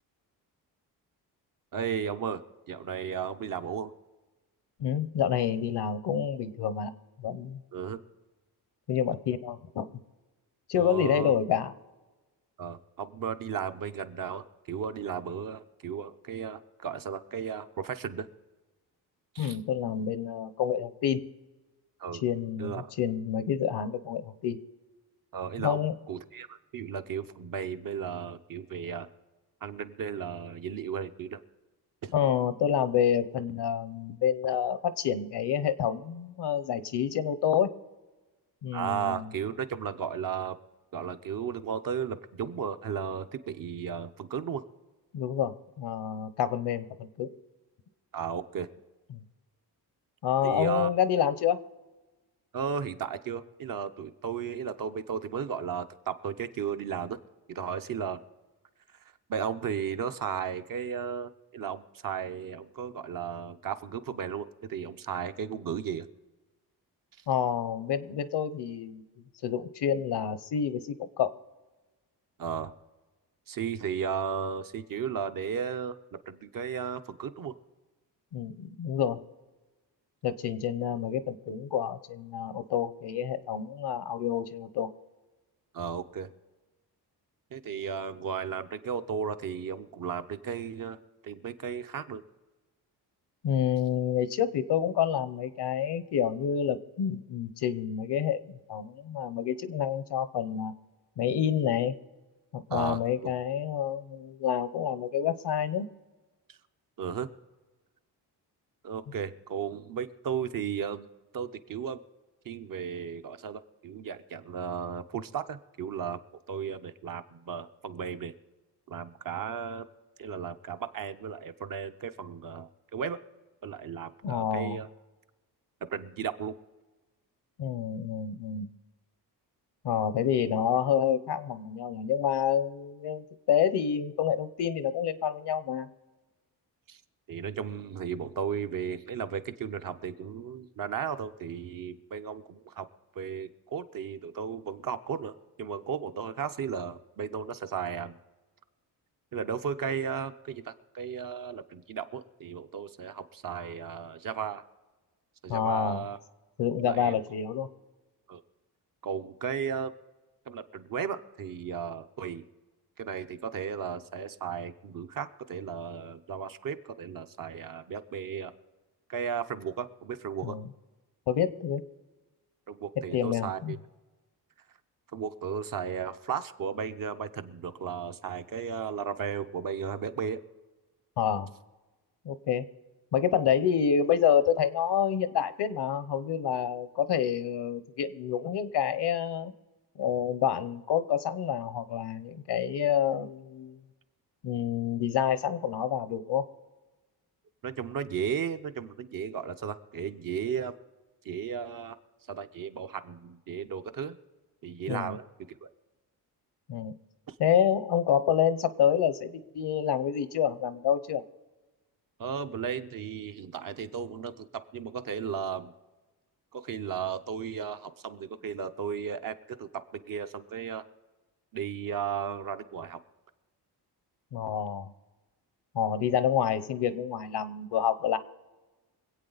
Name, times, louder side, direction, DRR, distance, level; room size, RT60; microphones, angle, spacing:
voice 1, 1.7-2.4 2.7-3.9 7.7-8.0 10.8-11.3 12.6-18.3 19.3-19.6 22.0-22.2 22.6-22.9 25.3-29.1 29.6-31.4 32.0-32.1 38.7-40.6 40.9-44.6 48.1-48.7 50.4-50.9 52.5-57.2 57.5-58.2 59.3-66.1 72.4-72.7 73.5-76.0 76.3-77.5 85.7-86.3 87.5-91.0 91.2-92.2 102.7-103.3 106.5-106.6 107.0-107.3 108.8-111.1 111.3-112.0 112.4-116.2 116.5-118.3 118.9-119.9 120.2-123.2 123.6-124.9 125.9-126.5 136.9-137.0 137.3-142.9 143.1-145.3 145.6-148.2 149.3-154.6 155.4-156.2 156.8-157.2 158.3-158.4 159.0-159.9 160.5-162.5 163.0-168.5 169.1-170.6 172.7-173.8 175.1-180.4 197.6-200.7 201.2-202.0 202.3-204.2 204.6-205.7 207.3-207.4 212.2-215.7 216.5-220.8 221.5-223.0, right 7 dB, 55° right, 9 dB, 0.8 m, -35 dB
voice 2, 4.8-6.9 7.2-7.6 8.9-9.9 10.7-11.7 19.4-21.3 22.2-24.6 25.6-25.9 32.1-37.7 38.6-39.3 45.1-47.3 49.1-49.2 50.2-51.6 67.3-69.0 69.4-71.3 78.3-79.2 80.2-84.9 93.4-100.7 101.2-102.0 102.5-105.9 124.2-124.8 127.6-128.7 129.8-135.9 155.5-156.0 156.6-157.7 170.4-170.7 171.3-171.8 173.1-173.7 181.2-181.5 182.2-182.7 183.1-189.5 190.0-193.8 194.4-196.4 204.9-205.1 206.7-206.9 207.4-211.2 224.3-224.9 225.7-228.2, left 9 dB, 75° left, 14 dB, 0.9 m, -28 dB
25.0 x 8.5 x 4.0 m, 1.2 s
wide cardioid pair, 170°, 41 cm